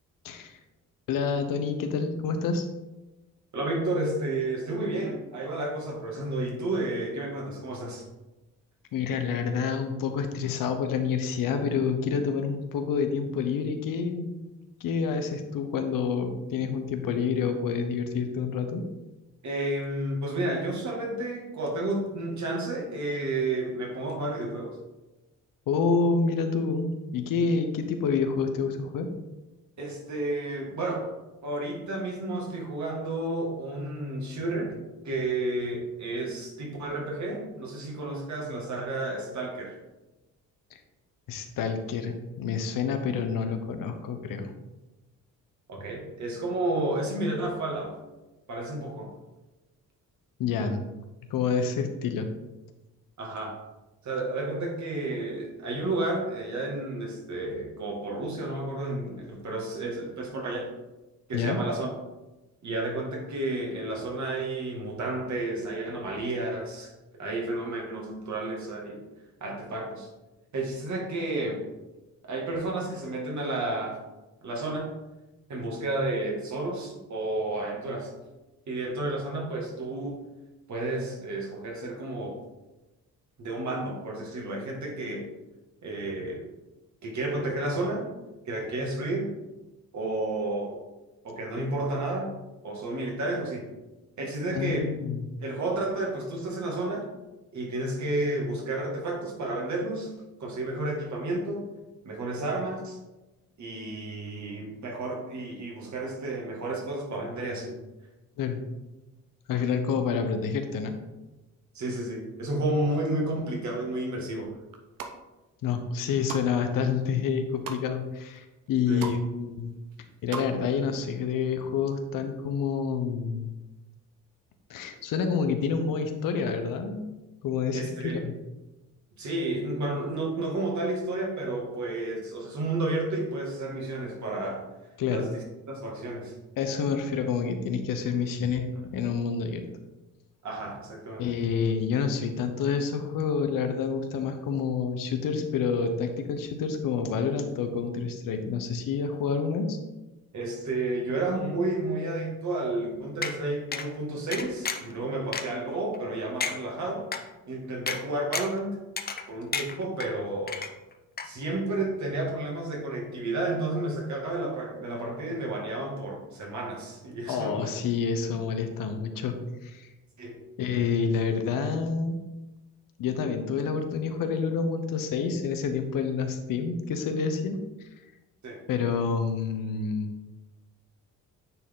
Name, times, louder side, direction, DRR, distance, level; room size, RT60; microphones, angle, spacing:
voice 1, 0.2-0.6 1.1-2.6 8.9-14.3 14.8-18.8 25.7-29.1 40.7-40.8 41.3-44.5 50.4-50.8 51.3-52.3 61.3-61.6 94.5-95.3 108.4-108.6 109.5-110.9 115.6-119.7 120.2-123.5 124.7-127.0 127.4-128.3 135.0-135.3 136.6-138.7 138.9-139.6 141.2-149.8 167.3-169.4 169.6-169.9 170.6-172.2 173.0-177.6 178.7-180.1, left 6 dB, 75° left, 7 dB, 0.9 m, -28 dB
voice 2, 3.5-8.0 19.4-24.8 29.8-31.1 31.4-34.8 35.0-39.8 45.7-48.0 48.5-49.1 53.2-53.6 54.0-60.7 61.3-61.9 62.6-66.9 67.2-69.0 69.4-70.1 70.5-71.6 72.3-74.0 74.4-74.9 75.5-78.1 78.7-80.2 80.7-82.4 83.4-85.3 85.8-86.5 87.0-88.1 88.5-89.3 89.9-90.8 91.2-92.3 92.6-93.7 94.2-94.9 95.4-97.1 97.5-100.1 100.4-101.7 102.0-103.0 103.6-107.8 111.7-114.5 118.9-119.1 127.7-128.3 129.2-134.6 135.1-136.3 140.4-141.3 150.3-157.1 157.4-158.8 159.3-160.6 161.2-167.7 170.2-170.4 178.4-178.6, right 2 dB, 55° right, -1 dB, 2.2 m, -31 dB
sound 1, 114.7-115.2 115.7-116.5 116.9-117.8 118.4-118.5 118.7-119.2 119.5-120.5 120.8-120.9, right 6 dB, 75° right, 0.9 m, -38 dB
sound 2, 153.2-153.3 153.7-153.9 154.3-154.9 155.3-155.4 155.9-156.0 156.4-156.6 157.1-157.2 157.9-158.0 158.3-158.6 159.0-159.3 159.5-160.1 160.5-160.9 161.2-161.3, left 5 dB, 30° left, 0.7 m, -31 dB
9.2 x 4.1 x 3.8 m, 1.1 s
cardioid pair, 75°, 34 cm